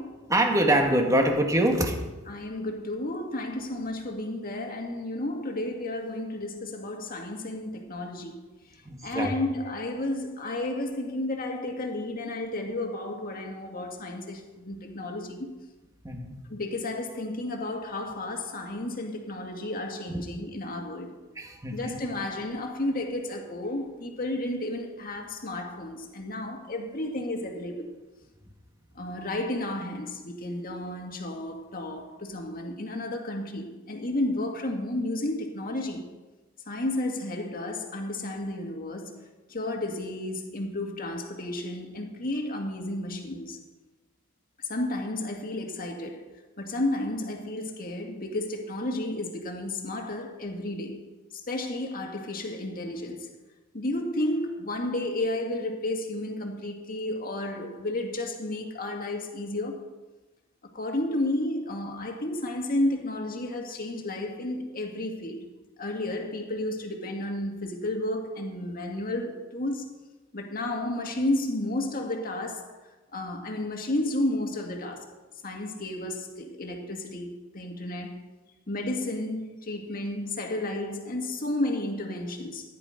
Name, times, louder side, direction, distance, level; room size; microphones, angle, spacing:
voice 1, 0.3-1.9 8.8-9.3 16.0-16.3 20.1-20.2 21.3-22.0, right 1 dB, 15° right, 1.7 m, -24 dB
voice 2, 2.3-8.4 9.0-15.5 16.5-21.1 21.7-27.9 29.0-36.0 36.7-39.2 39.5-43.6 44.6-46.2 46.6-51.0 51.3-53.3 53.7-59.8 60.7-65.5 65.8-69.9 70.3-72.7 73.1-75.1 75.4-78.2 78.7-82.6, left 1 dB, 45° left, 2.0 m, -32 dB
15.0 x 10.5 x 5.1 m
head